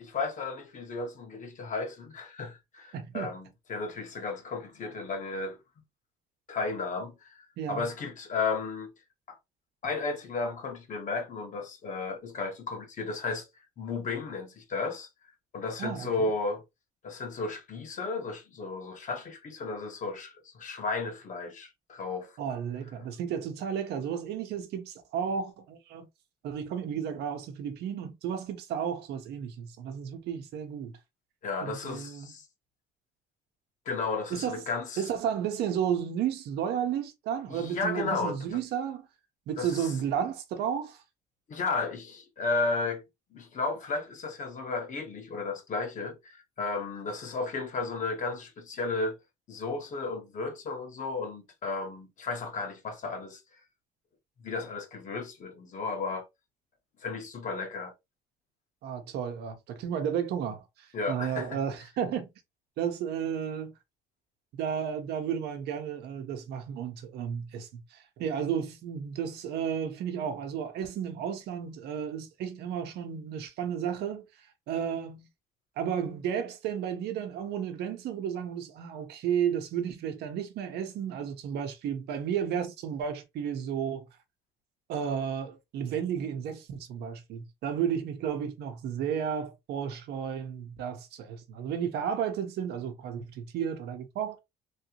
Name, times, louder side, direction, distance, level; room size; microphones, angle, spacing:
voice 1, 0.0-5.6 6.5-8.9 9.3-9.4 9.8-13.5 13.8-15.1 15.5-16.6 17.0-22.3 31.4-32.4 33.8-35.0 37.5-38.6 39.6-39.9 41.5-43.0 43.3-49.2 49.5-53.4 54.4-56.2 57.0-57.9 60.9-61.6, left 3 dB, 50° left, 1.3 m, -34 dB
voice 2, 2.9-3.3 7.6-7.9 15.8-16.3 22.4-26.1 26.4-31.0 31.6-32.3 34.3-34.6 35.0-39.1 39.5-41.0 58.8-62.3 62.8-63.7 64.6-75.3 75.8-84.0 84.9-94.4, right 8 dB, 75° right, 0.9 m, -33 dB
3.2 x 2.8 x 2.9 m
cardioid pair, 110°, 17 cm